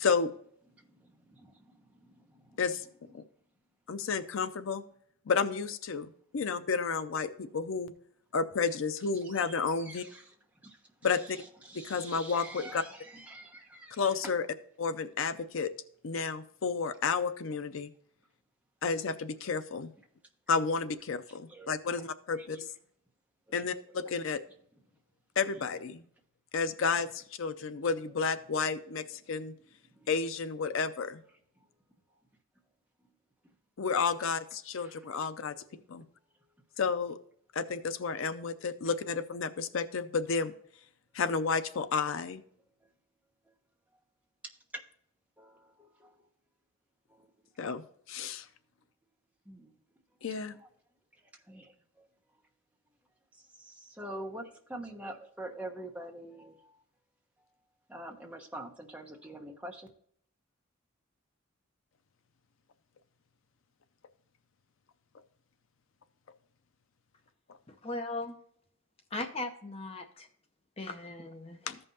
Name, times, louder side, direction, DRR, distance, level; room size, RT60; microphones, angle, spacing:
voice 1, 0.0-0.3 2.6-2.8 3.1-3.2 3.9-4.8 5.3-7.9 8.3-10.0 11.0-11.4 11.7-12.8 14.0-14.5 14.8-15.7 16.0-17.9 18.8-19.9 20.5-22.7 23.5-24.4 25.4-26.0 26.5-29.5 30.1-31.2 33.8-35.5 35.9-36.0 36.8-37.2 37.5-40.5 41.1-42.4 47.6-47.8 48.1-48.5 50.2-50.5 71.7-71.8, left 5 dB, 75° left, 12 dB, 0.5 m, -31 dB
voice 2, 1.3-1.8 2.0-2.5 9.2-10.3 10.6-10.8 11.6-14.0 21.5-22.0 22.4-22.5 30.0-30.1 34.8-34.9 35.5-35.6 44.7-44.8 45.4-46.1 49.5-49.7 50.6-50.7 51.5-51.7 53.6-56.6 57.9-59.9, right 1 dB, 5° right, 0 dB, 1.1 m, -45 dB
voice 3, 67.8-68.4 69.1-70.3 70.8-71.8, left 2 dB, 30° left, 6 dB, 0.6 m, -38 dB
14.5 x 5.5 x 2.8 m, 0.65 s
head